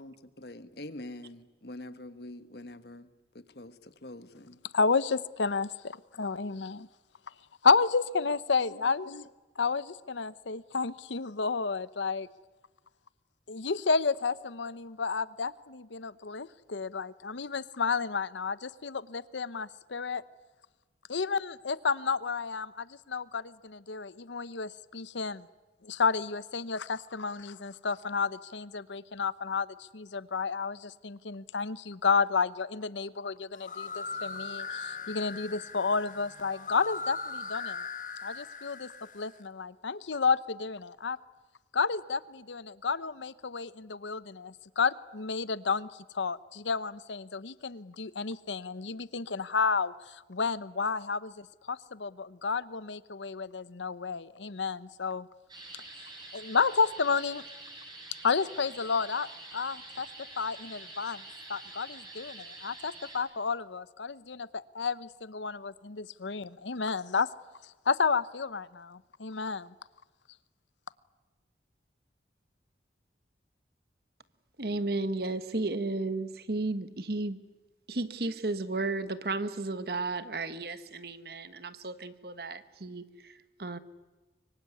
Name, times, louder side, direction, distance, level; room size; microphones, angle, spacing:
voice 1, 0.0-3.1 3.3-4.6, left 1 dB, 60° left, 1.4 m, -45 dB
voice 2, 4.7-6.9 7.6-9.3 9.6-12.3 13.5-20.2 21.1-25.4 25.8-37.8 38.2-38.9 39.1-41.2 41.7-45.9 46.1-55.3 56.3-57.4 58.2-60.1 60.4-61.2 61.5-67.3 67.9-69.7, left 5 dB, 85° left, 0.8 m, -31 dB
sound 1, 33.5-39.4, left 4 dB, 45° left, 1.3 m, -39 dB
sound 2, 55.5-63.2, right 2 dB, 25° right, 6.4 m, -46 dB
voice 3, 74.6-77.4 77.9-83.8, right 2 dB, 55° right, 1.2 m, -34 dB
24.5 x 23.5 x 9.7 m
head